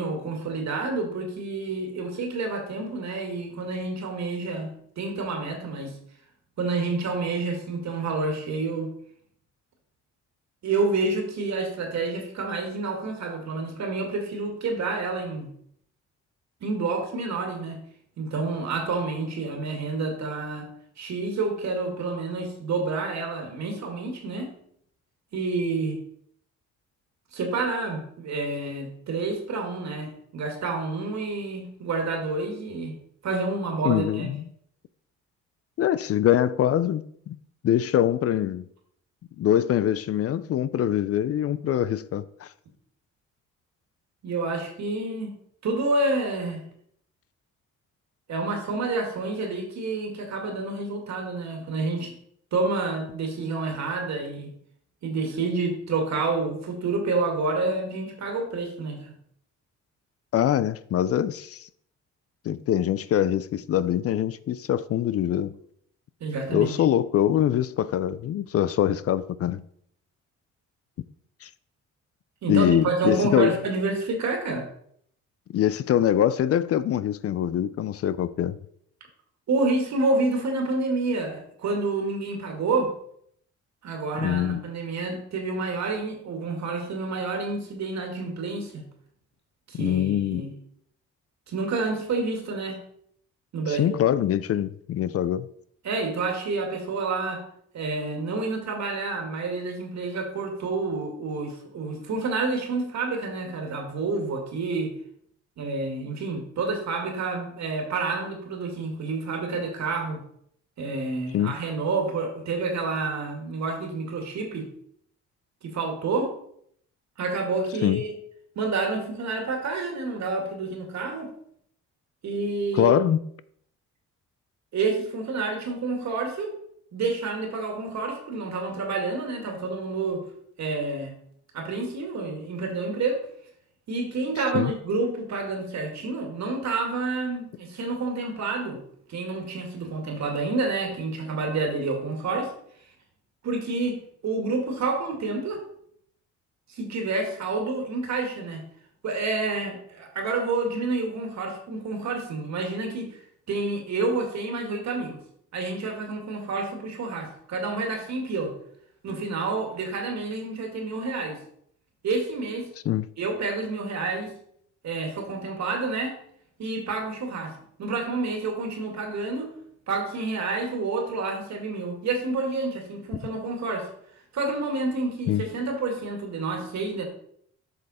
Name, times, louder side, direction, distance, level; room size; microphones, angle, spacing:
voice 1, 0.0-5.9 6.6-8.9 10.6-15.5 16.6-17.8 18.2-20.7 21.0-24.5 25.3-26.0 27.3-33.0 33.2-34.3 44.2-45.3 45.6-46.6 48.3-52.1 52.5-54.5 55.0-59.1 66.2-66.7 72.4-74.7 79.5-82.9 83.8-88.8 89.7-90.5 91.5-92.8 93.5-94.0 95.8-97.4 97.7-104.9 105.6-110.2 110.8-114.7 115.6-116.3 117.2-118.1 118.6-121.3 122.2-122.9 124.7-126.5 126.9-130.2 130.6-131.1 131.5-133.2 133.9-138.8 139.1-142.5 143.4-145.6 146.7-148.6 149.0-153.1 153.5-155.2 155.5-158.5 159.0-161.4 162.0-162.7 163.2-164.3 164.8-166.2 166.6-169.5 169.9-173.9 174.3-177.1, right 3 dB, 65° right, 2.2 m, -29 dB
voice 2, 33.8-34.4 35.8-37.4 37.6-38.6 39.4-42.5 60.3-61.7 62.5-65.5 66.5-69.6 71.4-71.5 72.5-73.5 75.5-78.6 84.2-84.6 89.7-90.4 93.7-95.5 111.3-111.5 117.8-118.0 122.7-123.2 134.5-134.7 162.9-163.1 175.3-175.4, left 11 dB, 50° left, 0.4 m, -23 dB
7.7 x 5.4 x 4.3 m
cardioid pair, 90°, 30 cm